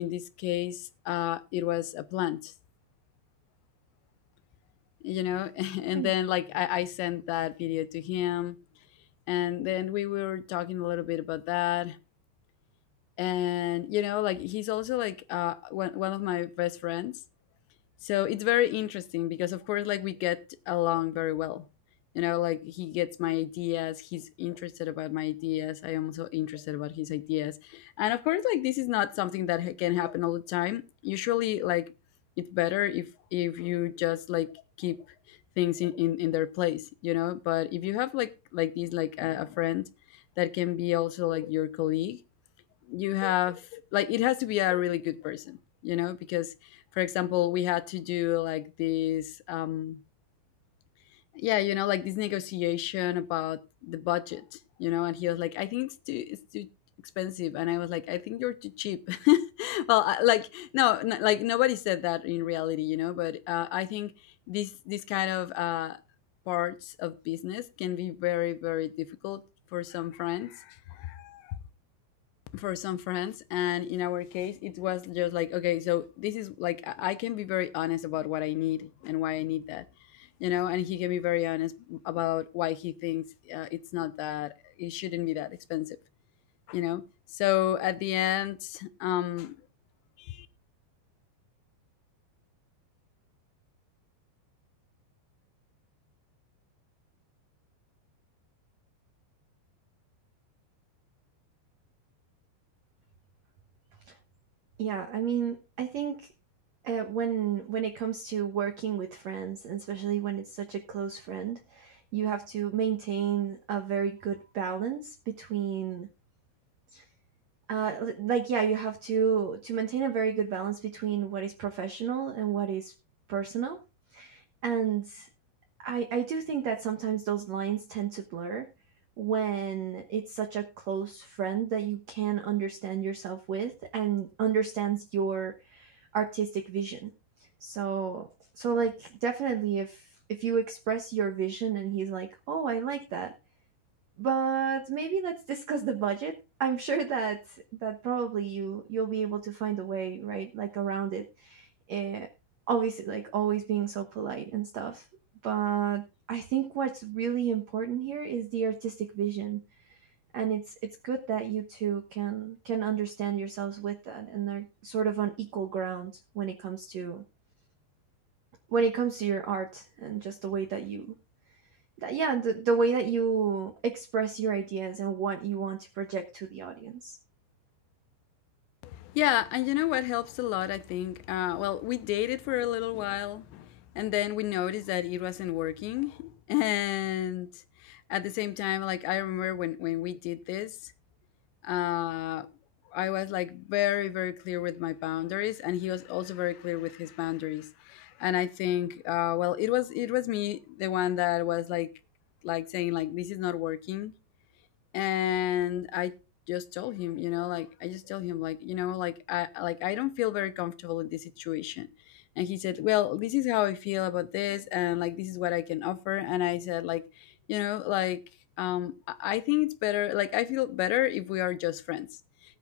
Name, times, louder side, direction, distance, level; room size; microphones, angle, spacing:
voice 1, 0.0-2.5 5.0-8.6 9.3-12.0 13.2-17.2 18.0-21.7 22.2-31.9 32.4-34.5 34.8-35.0 35.3-39.9 40.4-42.2 42.9-45.6 45.8-46.5 46.9-50.0 51.4-56.7 57.2-64.1 64.5-66.0 66.5-69.4 69.7-71.6 72.5-79.9 80.4-84.5 84.8-86.0 86.7-87.0 87.3-89.5 90.2-90.5 178.8-187.5 187.8-190.8 191.6-192.5 192.9-201.9 202.4-204.1 204.9-206.1 206.5-211.9 212.4-218.2 218.6-222.1, left 15 dB, 90° left, 3.1 m, -30 dB
voice 2, 104.8-106.3 106.8-116.1 116.9-117.0 117.7-122.9 123.3-123.8 124.1-125.3 125.8-128.7 129.2-137.1 137.6-138.3 138.6-143.3 144.2-152.3 152.7-155.1 155.4-159.6 160.3-167.2 168.7-171.1 172.0-177.2, right 7 dB, 85° right, 1.5 m, -31 dB
18.5 x 10.0 x 2.5 m
omnidirectional pair, 5.0 m